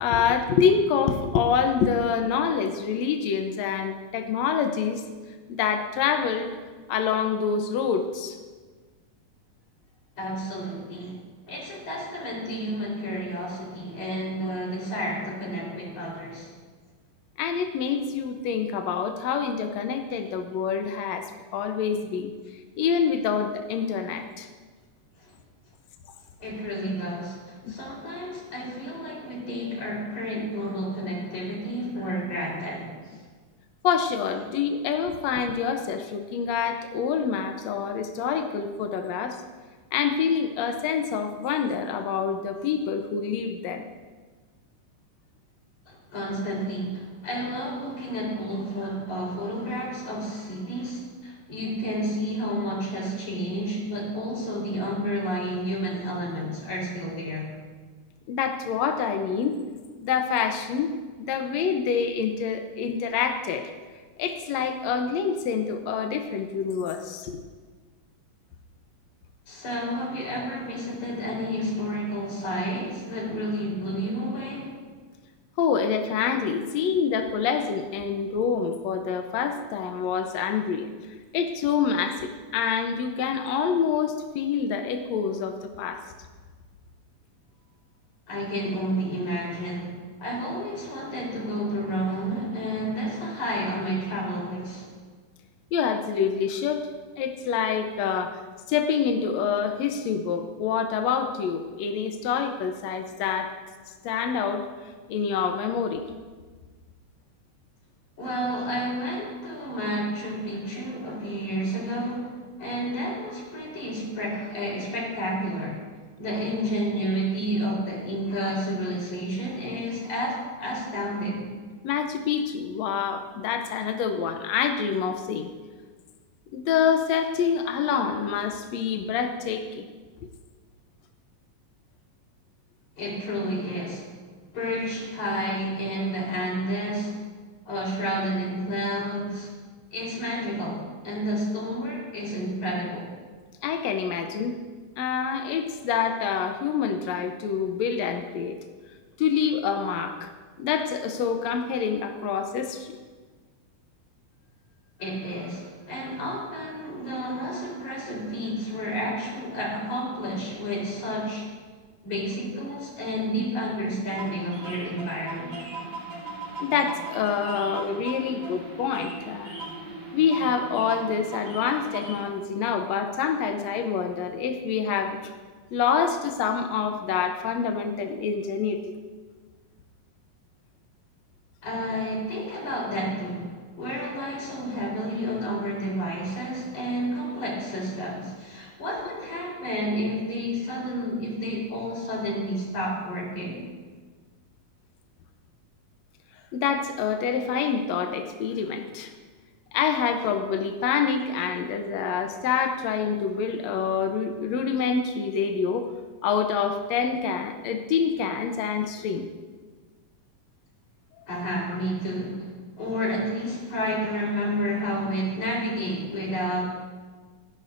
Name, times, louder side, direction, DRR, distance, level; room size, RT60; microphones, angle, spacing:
voice 1, 0.0-5.0 5.5-6.5 6.9-8.4 17.4-22.3 22.8-24.5 27.6-27.7 33.8-39.4 39.9-43.8 58.3-59.6 60.0-60.9 61.2-63.7 64.2-67.4 75.6-80.9 81.3-86.0 95.7-96.9 97.2-98.4 98.7-103.5 104.0-104.7 105.1-106.0 121.8-125.5 126.5-129.9 143.6-144.6 145.0-148.6 149.2-150.3 150.6-153.0 166.6-169.5 170.1-175.3 175.7-179.0 196.5-199.1 199.7-205.9 206.2-209.3 211.2-211.3, left 7 dB, 75° left, 5 dB, 1.6 m, -26 dB
voice 2, 10.2-11.2 11.5-16.5 25.2-25.3 26.4-33.2 45.9-57.5 69.5-74.7 88.3-94.9 108.2-115.8 116.2-121.5 133.0-134.1 134.5-137.2 137.7-139.5 139.9-143.1 155.0-161.5 162.0-165.6 181.6-193.6 211.3-212.5 212.8-216.6, equal, 55° left, -4 dB, 5.4 m, -30 dB
sound 1, 164.1-172.2, right 2 dB, 70° right, 6.3 m, -38 dB
29.0 x 11.0 x 2.6 m, 1.4 s
omnidirectional pair, 3.9 m